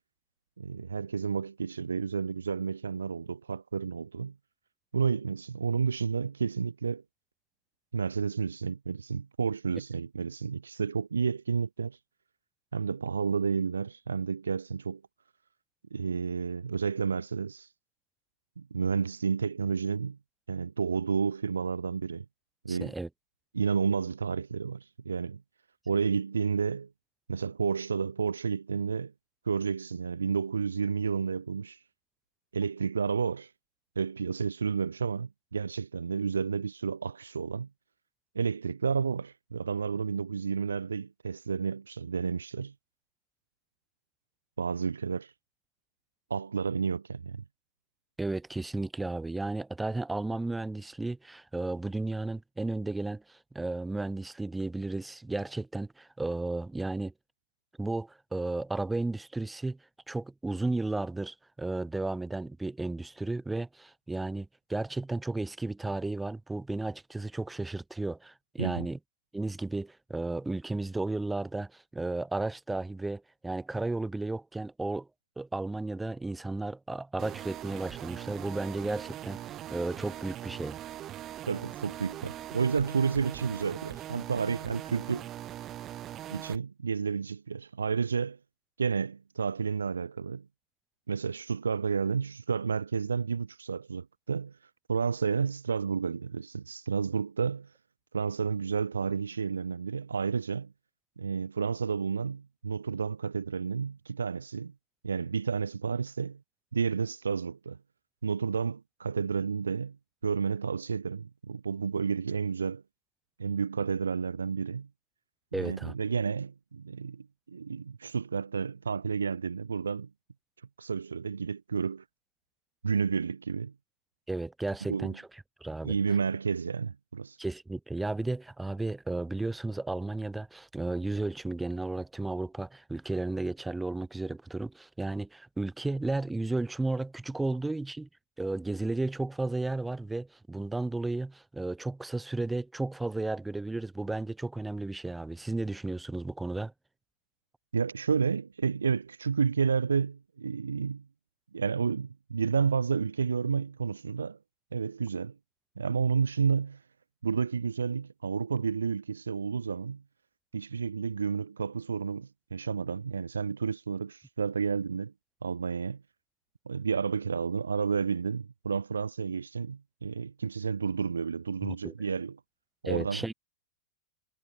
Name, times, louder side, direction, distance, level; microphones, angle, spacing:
voice 1, 0.6-4.3 4.9-7.0 7.9-12.0 12.7-15.0 15.9-17.7 18.6-20.2 20.5-22.3 22.6-22.9 23.5-25.4 25.9-26.9 27.3-29.1 29.5-31.8 32.5-33.5 34.0-37.7 38.4-42.7 44.6-45.3 46.3-47.4 68.6-68.9 81.5-85.3 86.3-88.4 88.8-90.5 91.1-94.5 94.9-97.7 98.1-100.7 101.2-104.7 105.0-106.4 106.7-107.8 108.2-110.0 110.2-112.8 113.4-114.9 115.5-120.1 120.8-122.0 122.8-123.7 124.9-125.2 125.8-127.4 147.7-151.1 151.5-154.4 154.7-155.4 155.8-156.8 157.2-160.0 160.5-165.1 165.4-166.0 166.7-172.4 172.8-173.2, right 5 dB, 75° right, 0.4 m, -31 dB
voice 2, 22.7-23.1 48.2-57.1 57.8-59.8 60.1-69.0 69.3-75.1 75.4-80.8 115.5-115.9 124.3-125.2 125.6-125.9 127.4-138.1 138.4-146.7 171.6-171.9 172.8-173.3, right 2 dB, 5° right, 1.2 m, -33 dB
sound 1, 77.2-86.6, right 12 dB, 30° right, 0.9 m, -41 dB
figure-of-eight pair, 90°, 0 cm